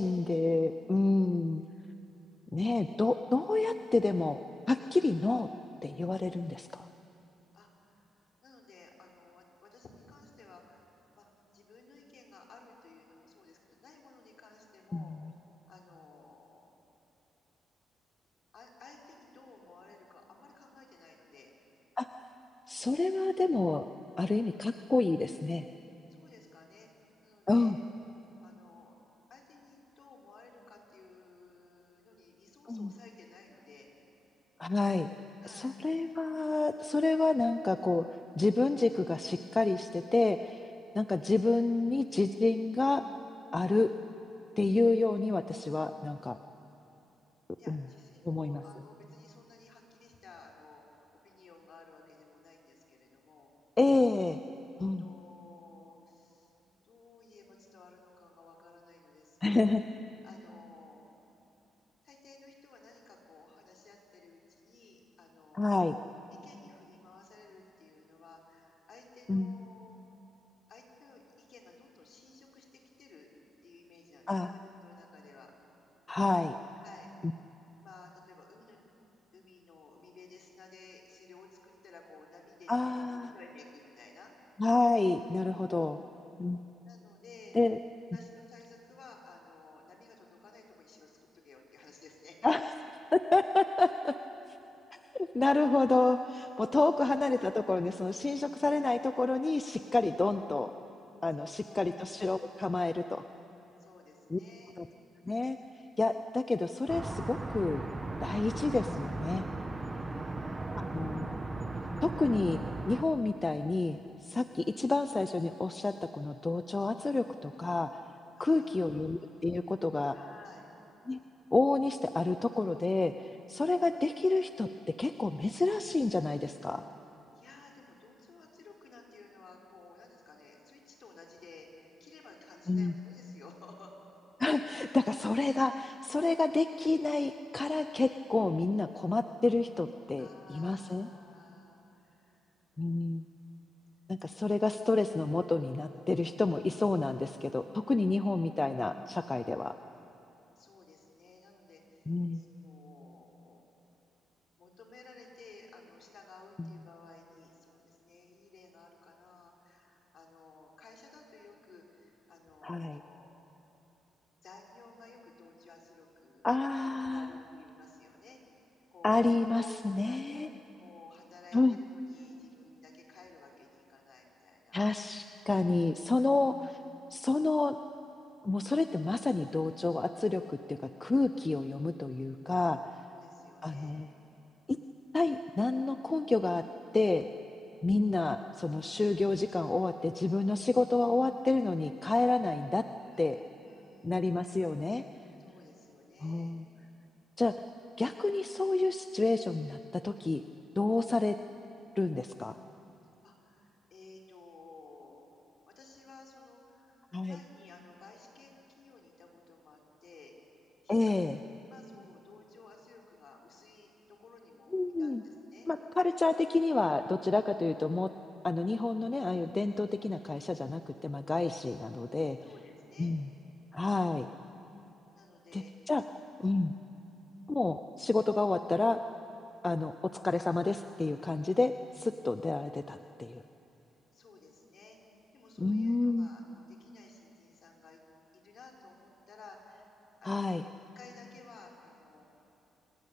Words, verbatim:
身で、うーん、ね、どどうやってでも、はっきりノーって言われるんですか？あ、なので、あの、わ私に関しては、ま、自分の意見があるというのもそうですけど、ないものに関しても、うん。あの、あ相手にどう思われるかあんまり考えてないので、あ、それはでも、ある意味かっこいいですね。そうですかね。なのうん。で、あの、相手にどう思われるかっていうのにリソースをうん。割いてないので、はい。そはい。れはそれはなんかこう、自分軸がしっかりしてて、なんか自分に自信があるっていうように私はなんか、ういや、うん、自信も、思います。あの、別にそんなにはっきりした、あの、オピニオンがあるわけでもないんですけれども、ええ、うえっん。と、どう言えば伝わるのかがわからないのですが、あの、大抵の人は何かこう話し合ってるうちに、あはい。の、意見に振り回されるっていうのは、相手うん。の相手の意見がどんどん侵食してきてるっていうイメージなんですね、あ、僕の中では。ははい。い。うん。まあ、例えば海の海の海辺で砂で城を作ったら、こう波でどんどん流あれていくみたいな。あ、はい、なるほど。うん。なので、で私の対策は、あの、波が届かないとこに城を作っとけよっていう話ですね。なるほど。もう遠く離れたところに、その侵食されないところにしっかりドンと、あの、しっかりと城を構えるとそうですいうことね。ですかね。いや、だけどそれすごく大事ですよね。あの、特に日本みたいに、さっき一番最初におっしゃったこの同調圧力とか、空気を読むっていうことがはい。ね、往々にしてあるところで、それができる人って結構珍しいんじゃないですか？いや、でも同調圧力なんていうのは、こう、なんですかね、スイッチと同じで、切れば感じないもうん。のですよ。だからそれがそれができないから結構みんな困ってる人っていません？ああ、うん。なんかそれがストレスの元になってる人もいそうなんですけど、特に日本みたいな社会では。そうですね。なので、うん。えっと、求められて、あの、従うっていう場合に、そうですね、いい例があるかな。あの、会社だとよく、あはい。の、残業がよく同調圧力に当たるってあ言いますよね。あ、ありこますう、はい。ね。こう、働いてるうん。のに自分だけ帰るわけにいかないみたいな。確かに、そのその、もうそれってまさに同調圧力っていうか、空気を読むというか、そうですよあの、ね。一体何の根拠があって、みんなその就業時間終わって自分の仕事は終わってるのに帰らないんだってなりますよね。そうですよね。うん。じゃあ、逆にそういうシチュエーションになった時、どうされるんですか？あ、えっと、私はそのはい。前にあの外資系の企業にいたこともあって、え比較的まあえ。そう同調圧力が薄いところにもいたんうん。ですね。ま、カルチャー的にはどちらかというと、もう、あの、日本のね、ああいう伝統的な会社じゃなくて、ま、外資なのそうですで、うね。ん、はなのい。で、じゃで、あうん、もう仕事が終わったら、あの、お疲れ様ですっていう感じで、すっと出られてたっていう。そうですね。でもうーそういうのがん。できない新人さんがいいるなと思ったら、あの、はい。いっかいだけはあの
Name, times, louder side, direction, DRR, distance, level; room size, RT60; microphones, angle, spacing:
voice 1, 0.0-1.6 2.5-4.4 4.7-5.5 5.8-6.9 14.9-15.3 22.0-22.1 22.7-23.8 24.2-25.6 27.5-27.8 32.7-32.9 34.6-35.1 35.4-38.0 38.3-40.7 40.9-43.0 43.5-43.9 44.6-46.4 47.7-47.8 48.2-48.6 53.8-54.4 54.8-55.0 59.4-59.8 65.5-65.9 69.3-69.5 74.3-74.5 76.1-76.5 77.2-77.3 82.7-83.3 84.6-86.0 86.4-86.6 87.5-87.8 92.4-92.6 93.1-94.1 95.1-100.7 101.2-103.2 104.3-104.4 104.8-104.9 105.2-105.6 106.0-107.9 108.2-109.4 110.8-111.3 112.0-112.6 112.9-118.0 118.4-120.2 121.1-121.2 121.5-124.7 125.0-126.8 132.7-132.9 134.4-141.1 142.8-143.2 144.1-149.7 152.1-152.4 156.6-156.7 162.6-163.0 166.4-167.3 169.0-170.5 171.5-171.8 174.7-176.8 177.1-177.8 178.4-182.8 183.6-184.1 184.7-184.8 185.1-186.6 186.9-187.2 187.8-192.9 193.2-193.3 194.0-195.0 196.2-196.6 197.4-197.5 198.0-200.4 200.8-201.4 202.0-202.6 207.1-207.4 210.9-211.4 214.7-215.2 215.7-218.1 218.4-222.4 223.0-223.3 223.7-224.3 225.5-226.0 226.4-226.7 227.5-229.0 229.6-233.4 235.6-236.3 240.2-240.6, left 3 dB, 25° left, 9 dB, 0.7 m, -29 dB
voice 2, 7.5-8.0 8.4-11.3 11.5-15.1 15.7-16.7 18.5-21.5 26.1-26.9 27.2-27.8 28.4-28.9 29.3-33.9 35.4-35.7 47.6-53.5 54.6-56.5 56.8-59.6 60.2-61.0 62.0-65.9 66.4-70.0 70.7-73.3 73.6-75.5 76.8-77.1 77.8-78.8 79.3-84.3 86.8-87.6 88.1-92.5 101.4-101.9 103.8-104.8 110.1-111.1 118.4-119.0 120.1-120.7 127.3-133.9 140.2-142.5 142.7-143.1 143.6-143.7 150.6-153.6 154.6-163.3 164.4-166.5 167.0-168.4 168.9-170.5 170.8-174.8 183.1-184.1 193.0-194.3 195.4-196.6 203.2-205.2 205.6-210.3 210.8-211.1 211.5-215.7 222.4-223.2 225.1-225.7 234.1-235.0 235.3-238.0 238.3-239.9 240.2-242.2, left 3 dB, 55° left, 0 dB, 4.7 m, -55 dB
sound 1, 106.9-113.0, right 2 dB, 20° right, 1.5 m, -37 dB
28.0 x 17.5 x 8.5 m, 3.0 s
cardioid pair, 90°, 0 cm